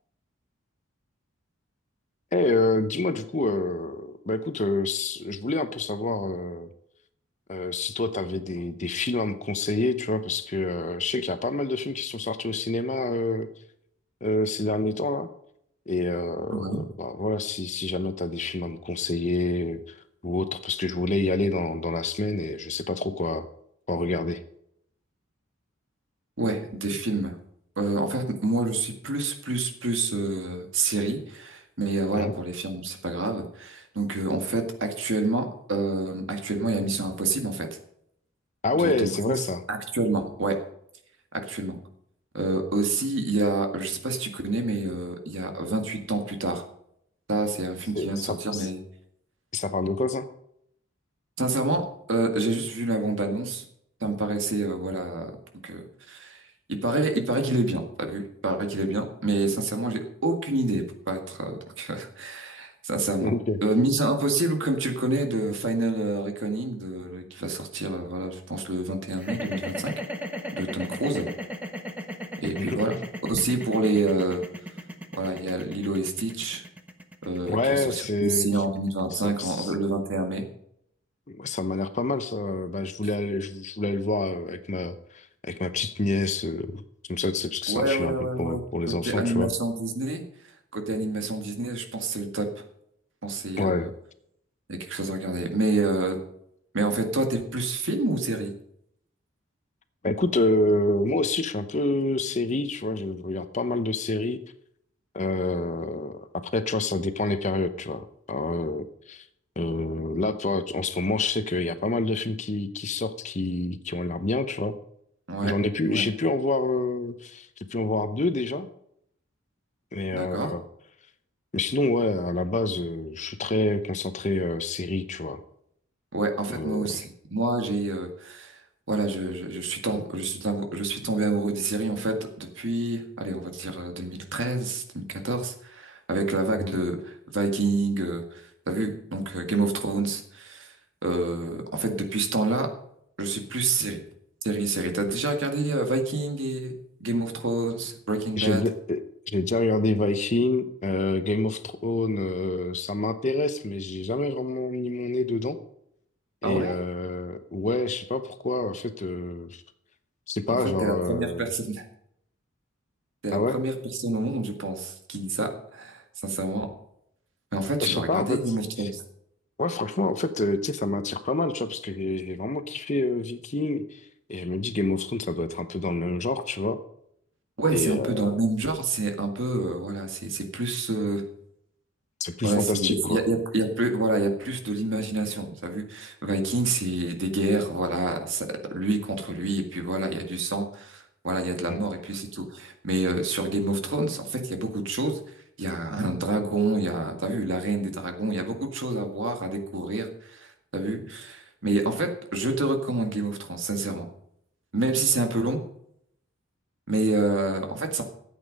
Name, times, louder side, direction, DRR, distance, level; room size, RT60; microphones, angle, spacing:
voice 1, 2.3-6.7 7.5-13.5 14.2-15.3 15.9-20.0 20.2-23.5 23.9-24.4 32.2-32.3 38.6-39.6 48.0-48.7 49.5-50.3 63.2-63.6 72.6-72.8 77.5-78.5 79.1-79.7 81.3-86.8 87.1-89.5 93.6-93.9 100.0-104.4 105.1-106.3 106.5-109.2 109.6-114.8 115.4-118.7 119.9-120.6 121.5-125.4 126.5-126.9 148.4-149.0 149.3-155.6 156.4-159.6 160.3-161.5 163.3-163.6 167.8-168.4 168.8-168.9 169.6-174.0 174.3-176.8 177.7-178.3 182.2-183.2 191.7-191.8, left 2 dB, 35° left, 11 dB, 0.8 m, -27 dB
voice 2, 16.5-16.8 26.4-27.4 27.8-37.7 38.7-39.4 39.7-40.6 41.3-41.8 42.3-46.6 47.3-48.8 51.4-53.6 54.0-55.4 55.6-56.4 56.7-63.3 63.6-69.9 70.5-71.3 72.4-73.0 73.3-74.5 75.1-76.6 77.2-80.5 87.7-88.6 89.0-90.2 90.7-92.5 93.2-93.9 94.7-96.2 96.7-98.5 115.3-115.5 115.8-116.0 120.1-120.5 126.1-127.0 127.3-128.6 128.9-137.0 137.3-140.7 141.0-142.7 143.2-144.0 144.4-148.6 156.4-156.8 160.5-161.8 163.2-163.7 164.0-166.7 167.5-169.0 177.6-181.2 182.4-195.2 195.6-204.1 204.7-205.6 206.9-208.0, right 2 dB, 75° right, 5 dB, 1.9 m, -28 dB
sound 1, 69.2-79.3, equal, 5° right, 1.1 m, -36 dB
13.5 x 8.3 x 5.3 m, 0.71 s
head